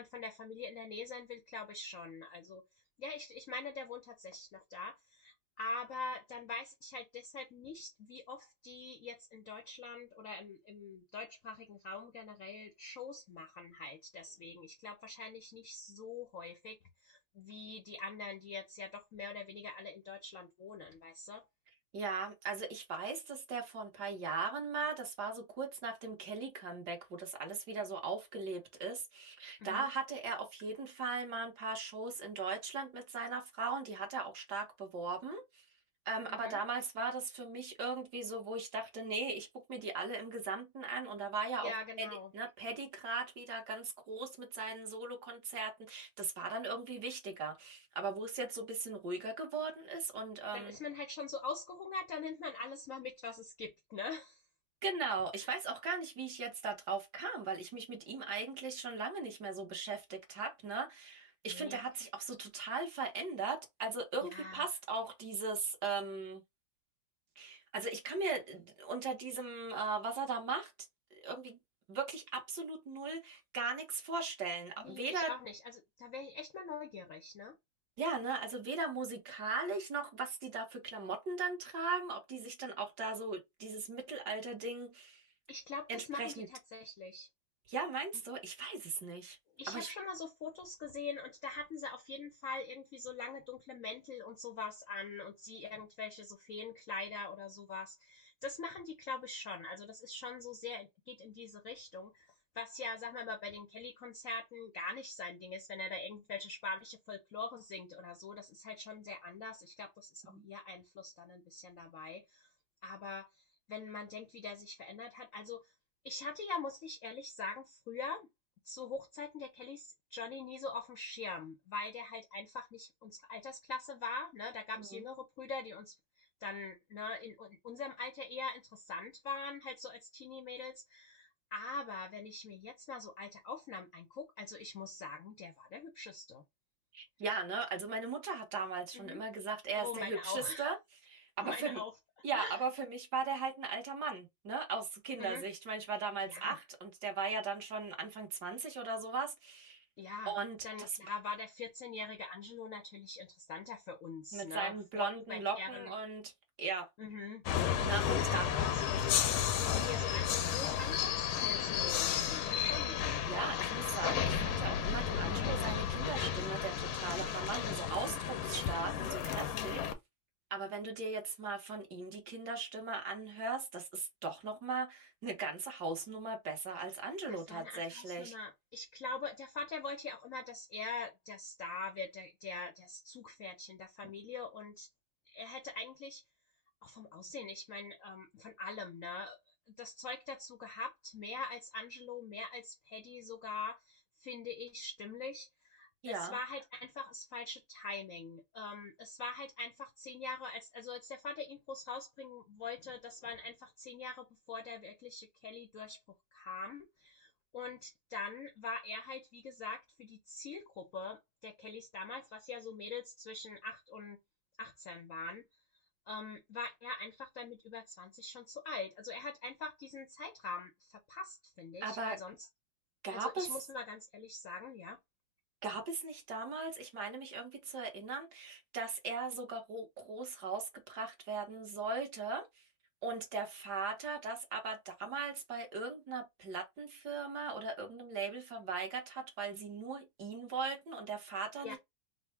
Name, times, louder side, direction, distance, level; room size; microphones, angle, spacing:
voice 1, 0.0-2.6 3.0-16.8 17.0-21.5 29.6-29.9 36.3-36.6 41.6-42.3 50.5-54.4 61.5-61.8 64.3-64.7 74.8-77.6 85.5-87.3 89.6-112.5 112.8-113.4 113.7-115.6 116.0-118.3 118.6-136.4 138.9-139.2 139.8-140.7 141.4-141.9 142.3-142.6 145.2-145.4 146.3-146.6 150.0-150.4 150.6-155.9 157.0-157.4 158.2-159.0 159.6-163.1 169.5-169.8 177.3-184.9 185.3-186.2 186.8-189.4 189.8-206.0 206.3-214.2 214.6-215.4 216.1-222.4 223.1-225.0 241.6-241.8, left 4 dB, 75° left, 0.7 m, -44 dB
voice 2, 21.9-35.4 36.1-41.7 42.0-50.8 54.8-66.4 67.4-70.7 71.2-71.6 71.9-75.3 78.0-85.2 85.9-86.5 87.7-89.4 89.7-89.9 110.3-110.4 124.8-125.0 136.9-140.8 141.1-141.8 142.2-149.8 150.3-150.9 154.3-156.3 156.6-156.9 157.8-158.5 163.3-169.8 170.5-178.3 196.0-196.4 221.8-222.2 223.0-223.5 225.6-232.5 233.0-241.8, right 4 dB, 60° right, 1.5 m, -39 dB
sound 1, 157.5-169.9, left 9 dB, 90° left, 1.5 m, -33 dB
4.2 x 2.0 x 4.3 m
omnidirectional pair, 2.2 m